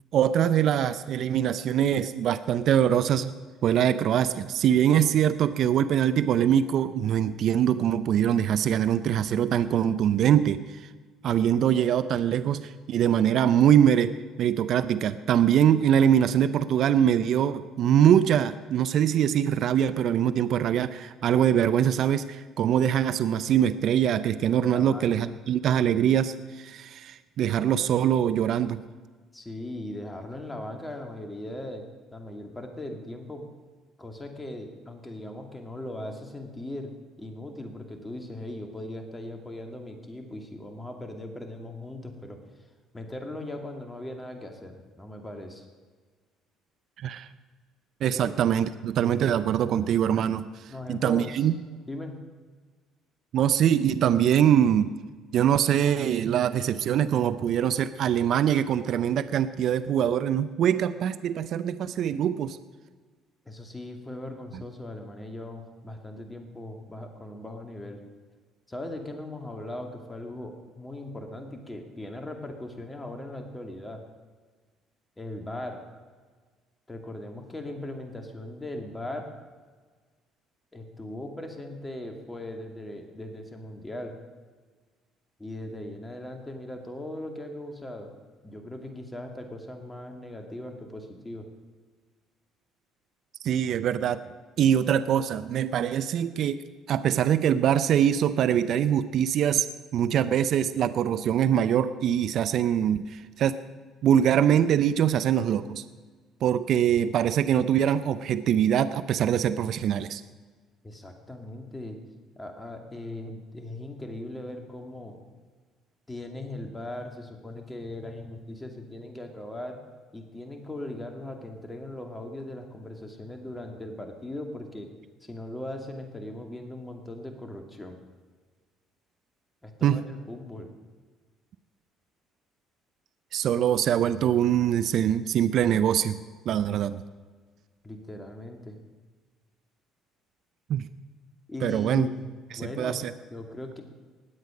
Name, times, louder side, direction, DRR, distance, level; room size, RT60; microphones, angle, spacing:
voice 1, 0.1-3.3 3.6-10.8 11.2-28.8 47.0-47.3 48.0-50.5 50.9-51.5 53.3-54.9 55.3-62.6 93.4-94.2 94.6-96.6 96.9-99.7 99.9-103.6 104.0-105.8 106.4-110.2 129.8-130.0 133.3-136.2 136.5-137.0 140.7-140.9 141.6-142.1 142.8-143.1, right 9 dB, 60° right, 13 dB, 0.5 m, -23 dB
voice 2, 24.7-25.3 29.3-31.8 32.1-33.4 34.0-36.9 37.2-42.4 42.9-45.7 48.1-48.4 50.7-51.5 51.9-52.2 63.5-68.0 68.7-74.0 75.2-75.8 76.9-79.2 80.7-84.2 85.4-88.1 88.4-91.5 110.8-112.0 112.4-115.3 116.1-119.8 120.1-124.9 125.2-128.0 129.6-130.7 137.8-138.8 141.5-142.2 142.5-143.0 143.3-143.8, left 1 dB, 15° left, 4 dB, 2.4 m, -39 dB
19.5 x 8.2 x 5.1 m, 1.5 s
hypercardioid pair, 60°, 0 cm